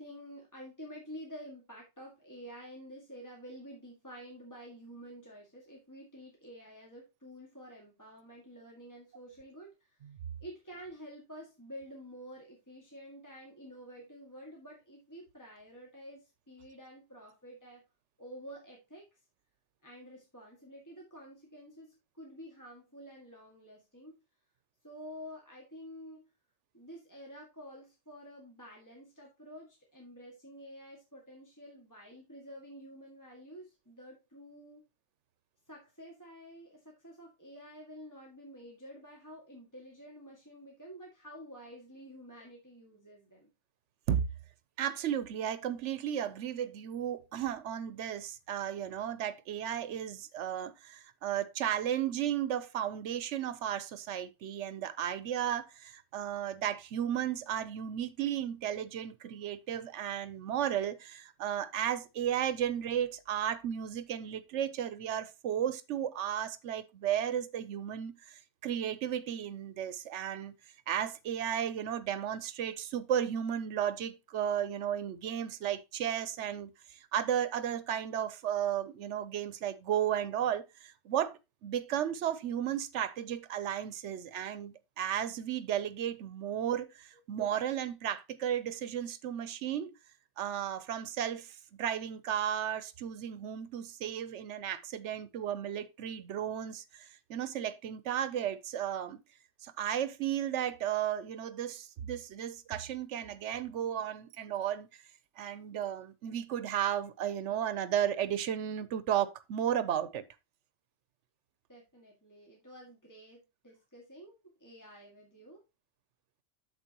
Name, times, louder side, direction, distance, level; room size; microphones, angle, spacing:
voice 1, 0.0-10.1 10.4-17.8 18.2-19.2 19.8-24.2 24.8-26.3 26.7-34.8 35.7-43.5 111.7-115.6, equal, 15° left, 1.9 m, -50 dB
voice 2, 44.8-70.5 70.9-89.9 90.4-99.2 99.6-105.0 105.4-110.2, right 10 dB, 90° right, 1.0 m, -34 dB
9.0 x 6.7 x 2.9 m
omnidirectional pair, 1.2 m